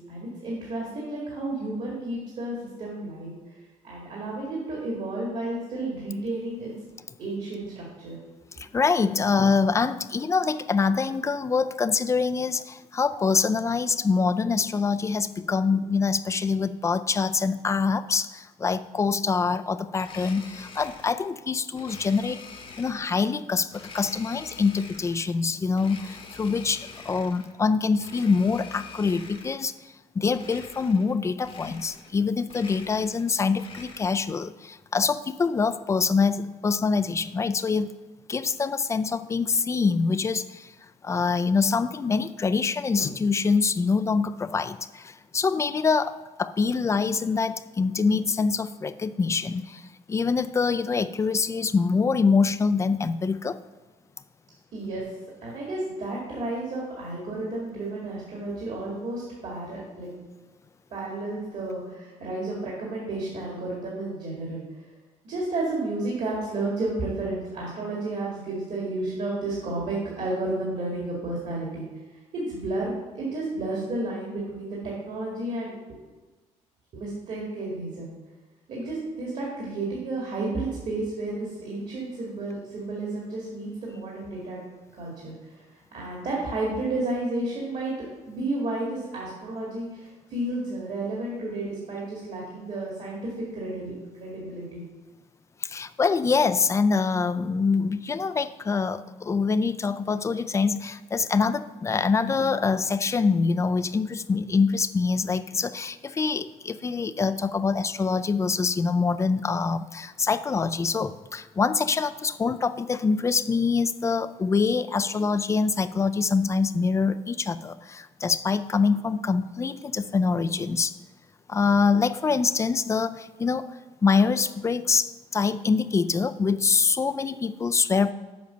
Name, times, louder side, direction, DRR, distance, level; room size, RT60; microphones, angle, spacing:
voice 1, 0.1-3.3 3.8-6.7 7.2-8.2 54.7-55.1 55.4-60.1 60.9-64.6 65.2-71.9 72.3-75.7 76.9-78.2 78.7-84.6 84.9-87.9 88.3-94.8, right 2 dB, 55° right, -4 dB, 2.1 m, -32 dB
voice 2, 8.6-22.4 22.8-29.7 30.2-37.9 38.3-40.7 41.0-53.6 95.6-121.0 121.5-123.7 124.0-128.1, left 5 dB, 20° left, 12 dB, 0.3 m, -25 dB
Domestic sounds home sounds, 19.9-21.3 21.8-23.2 23.7-25.3 25.7-27.5 27.9-29.7 30.3-31.2 31.4-32.2 32.4-34.3, left 5 dB, 40° left, 1.0 m, -45 dB
7.3 x 5.1 x 5.7 m, 1.3 s
cardioid pair, 110°, 14 cm